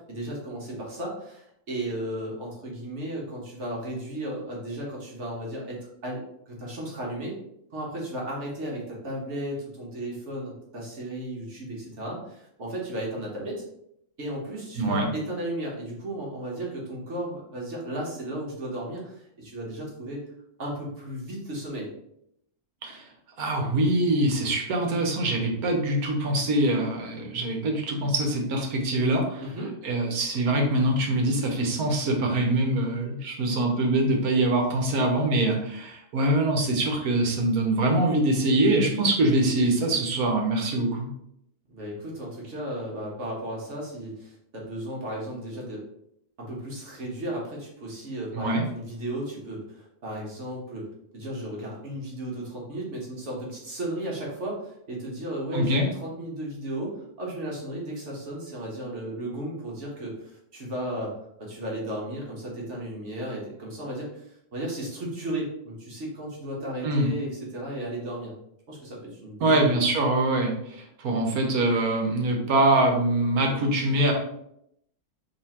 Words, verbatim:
et déjà de commencer par ça et heu, entre guillemets, heu, quand tu vas réduire, heu, déjà quand tu vas, on va dire, être al que ta chambre sera allumée, quand après tu vas arrêter avec ta tablette ou ton téléphone, ta série YouTube et cetera, en fait, tu vas éteindre la tablette et en plus tu vas Ouais. éteindre la lumière et du coup, on on va dire que ton corps va se dire: «Là, c'est là où je dois dormir» et tu vas déjà trouver un peu plus vite le sommeil. Ah oui, c'est super intéressant, j'y avais pas du tout pensé, heu, j'avais pas du tout pensé à cette perspective-là. Mmh mh. Et heu, c'est vrai que maintenant que tu me le dis, ça fait sens, pareil même, heu, je me sens un peu bête de pas y avoir pensé avant, mais heu, ouais, ouais, non, c'est sûr que ça me donne vraiment envie d'essayer et je pense que je vais essayer ça ce soir. Merci beaucoup. Bah, écoute, en tout cas, heu, bah, par rapport à ça, si tu as besoin, par exemple, déjà de un peu plus réduire, après tu peux aussi, heu, par Ouais, exemple, une vidéo, tu peux, par exemple, te dire: «Je regarde une vidéo de trente minutes», mettre une sorte de petite sonnerie à chaque fois et te dire: «Heu, ouais, j'ai vu OK. trente minutes de vidéo». Hop, je mets la sonnerie, dès que ça sonne, c'est, on va dire, le le gong pour dire que tu vas, bah, tu vas aller dormir, comme ça tu éteins les lumières et tu comme ça, on va dire on va dire que c'est structuré. Donc tu sais quand tu dois Mmh. t'arrêter et cetera et aller dormir. Je pense que ça peut être une bonne Ouais, bien sûr, ouais, ouais. Pour en fait, heu, ne pas m'accoutumer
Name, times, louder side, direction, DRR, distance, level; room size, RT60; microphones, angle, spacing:
voice 1, 0.0-7.4 7.7-13.6 14.2-20.2 20.6-21.9 29.4-29.7 41.7-45.8 46.4-50.9 51.1-68.3 68.7-69.7, right 1 dB, 50° right, -3 dB, 1.4 m, -34 dB
voice 2, 14.8-15.1 22.8-23.1 23.4-29.4 29.8-41.1 48.3-48.6 55.5-55.9 66.8-67.1 69.4-74.1, right 1 dB, 70° right, 1 dB, 1.4 m, -24 dB
5.3 x 3.2 x 2.9 m, 0.75 s
omnidirectional pair, 1.6 m